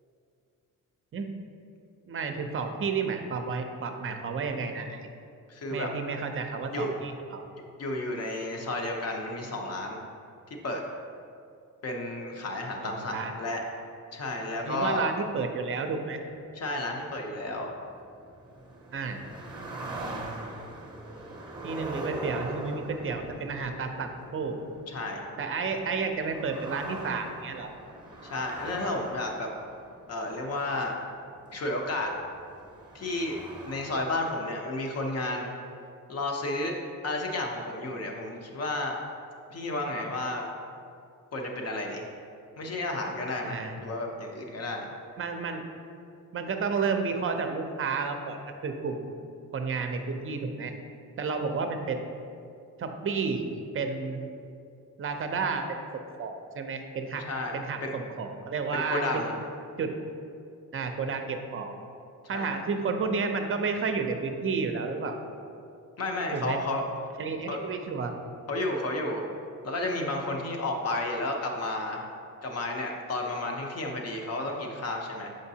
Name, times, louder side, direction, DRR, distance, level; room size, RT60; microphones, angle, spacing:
voice 1, 2.1-5.1 5.7-7.4 12.8-13.3 14.6-16.2 18.9-19.2 21.6-24.6 25.4-27.7 43.4-43.8 45.2-45.6 46.3-49.1 49.5-50.7 51.2-52.1 52.8-54.3 55.0-55.6 56.2-57.2 57.5-59.2 59.8-59.9 60.7-61.7 62.3-65.2 66.3-66.6 67.2-68.1, right 4 dB, 40° right, 5 dB, 0.5 m, -31 dB
voice 2, 5.5-5.9 6.7-7.0 7.5-10.0 10.5-10.8 11.8-13.6 14.1-15.1 16.5-17.7 24.9-25.2 28.3-29.5 30.1-31.0 31.5-32.1 32.9-33.4 33.6-35.5 36.1-36.8 37.0-39.0 39.5-40.4 41.3-42.1 42.6-44.9 57.3-57.6 57.8-57.9 58.7-59.3 62.3-62.6 66.0-66.9 67.5-67.6 68.5-69.2 69.6-72.0 72.4-75.3, left 2 dB, 50° left, 1 dB, 0.8 m, -32 dB
sound 1, 16.3-34.0, right 2 dB, 15° right, 0.8 m, -42 dB
6.9 x 5.1 x 2.7 m, 2.5 s
wide cardioid pair, 145°, 33 cm